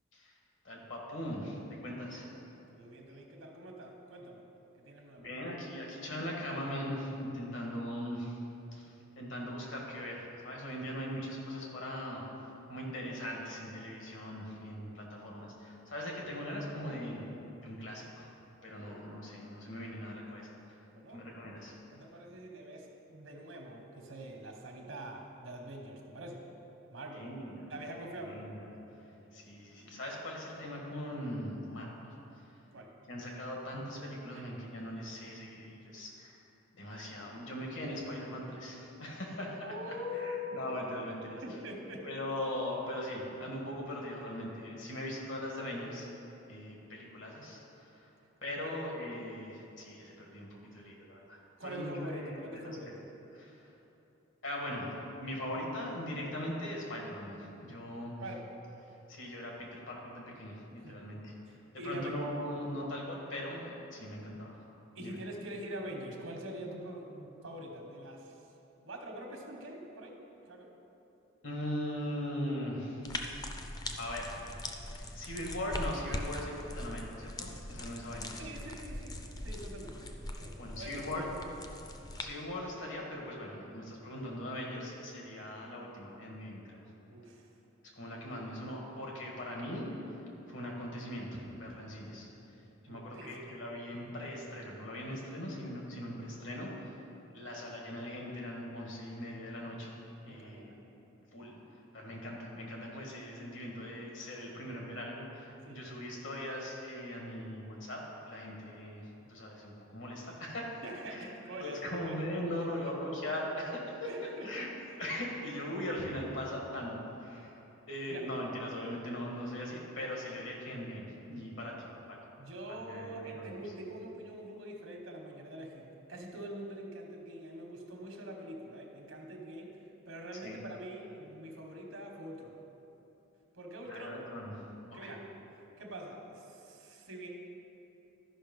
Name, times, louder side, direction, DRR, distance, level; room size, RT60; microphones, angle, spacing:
voice 1, 0.6-2.3 5.2-8.4 8.7-12.3 12.7-17.3 17.6-18.3 18.6-20.5 21.1-21.8 27.1-27.7 28.2-28.6 29.3-31.9 32.3-32.5 33.1-36.4 36.8-39.6 39.9-41.4 42.0-46.1 46.5-48.1 48.4-52.8 53.3-53.7 54.4-54.9 55.2-58.2 59.1-61.3 61.7-64.6 65.0-65.2 71.4-73.1 73.4-73.6 74.0-74.5 74.9-78.5 80.6-81.3 82.1-86.8 88.0-90.0 90.5-92.3 92.8-96.9 97.3-100.0 100.3-100.7 101.3-101.6 101.9-110.8 111.1-111.3 111.6-114.1 114.4-114.7 115.0-117.6 117.9-122.2 122.7-123.6 130.4-130.6 133.9-134.6 135.0-135.2, left 1 dB, 70° left, -1 dB, 1.9 m, -40 dB
voice 2, 2.7-4.4 4.8-5.3 18.7-19.0 20.9-21.3 21.9-26.4 26.9-27.3 27.7-28.4 32.7-32.9 34.3-34.5 39.6-40.7 41.4-42.1 48.6-48.8 51.6-53.0 58.2-58.5 60.8-61.0 61.5-62.2 64.9-68.5 68.8-70.7 78.4-81.3 87.1-87.5 92.9-93.4 100.2-101.0 105.6-105.8 110.8-112.1 112.9-113.0 114.1-114.5 118.1-118.2 122.4-129.8 130.0-132.6 133.5-134.2 134.9-135.3 135.8-137.3, equal, 85° right, 1 dB, 1.2 m, -44 dB
sound 1, 73.0-82.2, left 1 dB, 20° left, 0.5 m, -41 dB
12.5 x 5.5 x 5.4 m, 3.0 s
head